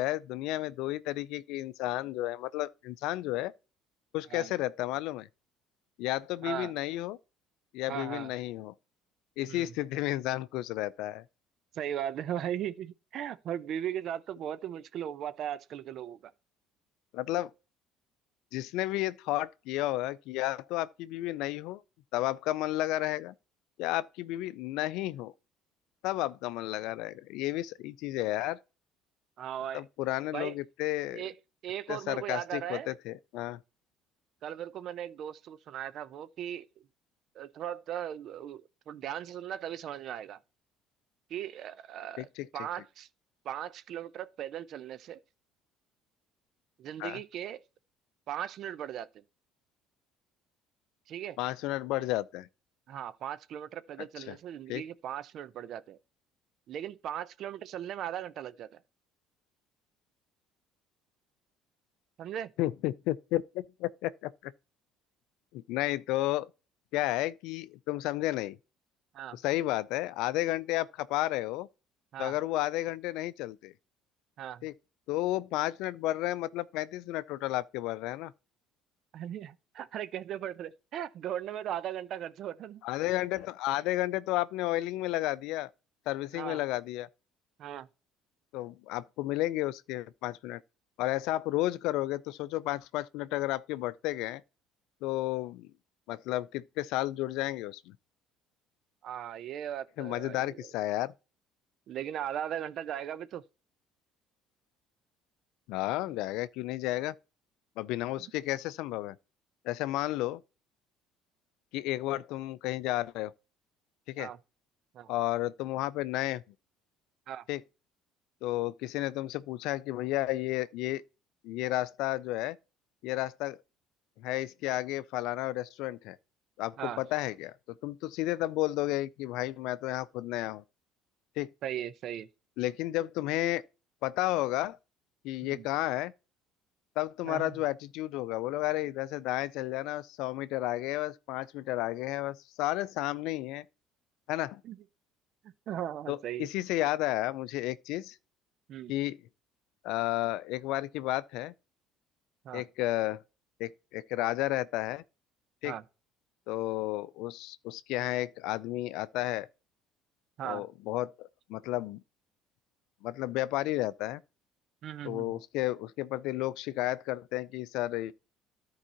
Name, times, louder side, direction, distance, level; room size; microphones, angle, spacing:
voice 1, 0.0-3.5 4.1-5.3 6.0-7.2 7.7-8.7 9.4-11.2 17.1-17.5 18.5-21.8 22.1-23.3 23.8-25.3 26.0-28.6 29.7-31.3 31.9-33.6 42.2-42.5 47.0-47.2 51.4-52.5 54.3-54.4 54.7-54.8 62.6-64.5 65.5-66.5 66.9-68.6 69.3-71.7 72.2-73.7 74.6-74.7 75.1-78.3 82.8-85.7 86.1-87.1 88.5-90.6 91.0-94.4 95.0-95.7 96.1-98.0 100.0-101.1 105.7-107.1 107.8-109.2 109.6-110.4 111.7-113.3 114.1-114.3 115.1-116.4 117.5-117.6 118.4-121.0 121.4-122.6 123.0-123.6 124.2-126.2 126.6-127.5 127.8-130.6 131.4-131.5 132.6-133.6 134.0-134.8 135.2-136.1 137.0-143.6 144.3-144.6 146.1-148.2 148.9-149.2 149.8-151.5 152.5-153.2 153.6-155.0 155.6-155.7 156.5-159.5 160.4-162.0 163.0-164.2 165.0-168.1, left 16 dB, 70° left, 0.4 m, -32 dB
voice 2, 6.4-6.7 7.9-8.3 9.5-9.7 11.7-16.3 29.4-29.8 30.3-30.5 31.1-31.3 31.6-32.9 34.4-36.7 37.3-40.4 41.3-42.3 42.5-43.1 43.4-45.2 46.8-47.6 48.3-49.1 51.1-51.4 52.9-56.0 56.7-58.8 62.2-62.5 69.1-69.4 72.1-72.3 74.4-74.6 79.1-82.8 86.3-86.6 87.6-87.9 99.0-100.7 101.9-103.4 114.2-114.4 114.9-115.1 117.3-117.5 126.8-127.0 131.6-132.3 135.4-135.7 137.2-137.6 144.6-144.8 145.4-146.5 148.7-148.9 152.4-152.6 155.6-155.8 160.4-160.6 164.8-165.4, right 10 dB, 60° right, 0.7 m, -38 dB
13.5 x 4.7 x 2.9 m
hypercardioid pair, 65°, 0 cm